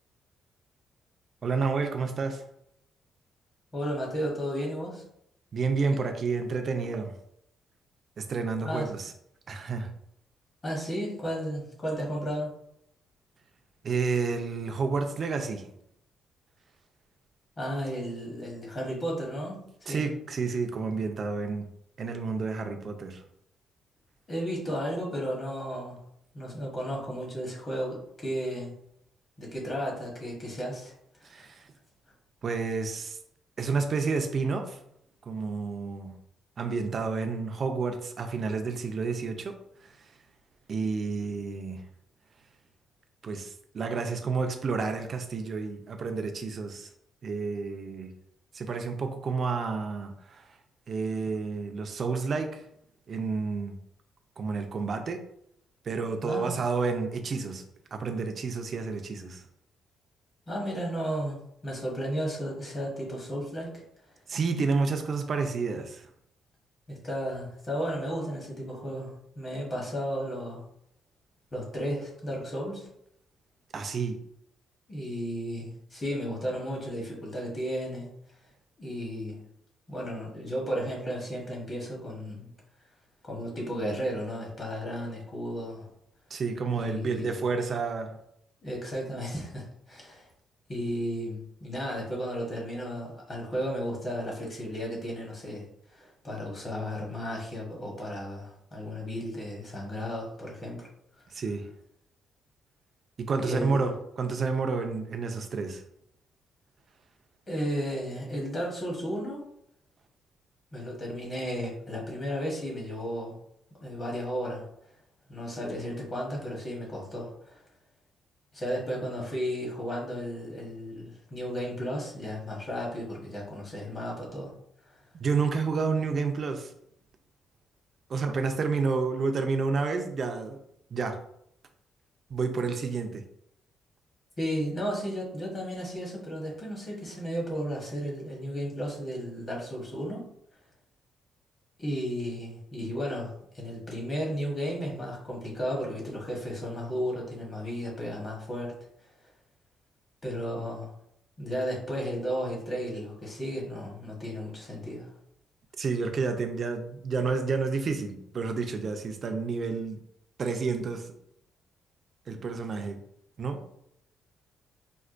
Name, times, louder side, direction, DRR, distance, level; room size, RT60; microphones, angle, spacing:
voice 1, 1.4-2.4 5.5-7.1 8.2-9.1 9.5-9.9 13.8-15.7 19.9-21.7 22.0-23.2 31.2-31.7 32.4-33.2 33.6-34.8 35.3-36.1 36.6-39.5 39.8-40.1 40.7-41.8 43.2-46.9 47.2-48.1 48.5-50.5 50.9-52.6 53.1-53.8 54.4-55.2 55.9-57.6 57.9-59.5 64.3-66.1 73.7-74.2 86.3-88.2 101.3-101.6 103.2-105.8 125.2-126.7 128.1-130.6 130.9-131.2 132.3-133.2 155.8-160.0 160.4-161.1 162.3-163.0 163.4-163.7, right 4 dB, 40° right, 6 dB, 0.4 m, -30 dB
voice 2, 3.7-5.0 8.6-8.9 10.6-12.5 17.6-19.6 19.9-20.1 24.3-26.0 26.3-28.7 29.4-30.9 31.2-31.5 56.2-56.5 60.5-63.7 66.9-70.7 71.5-72.9 74.9-78.1 78.8-79.4 79.9-82.5 83.3-85.9 86.8-87.4 88.6-90.3 90.7-95.7 95.9-100.9 103.4-103.9 107.5-109.4 110.7-113.4 113.8-114.7 115.3-117.6 118.5-124.6 134.4-140.2 141.8-148.7 150.2-150.9 151.4-155.1, equal, 25° left, -2 dB, 1.0 m, -34 dB
4.3 x 2.2 x 2.5 m, 0.73 s
cardioid pair, 145°, 0 cm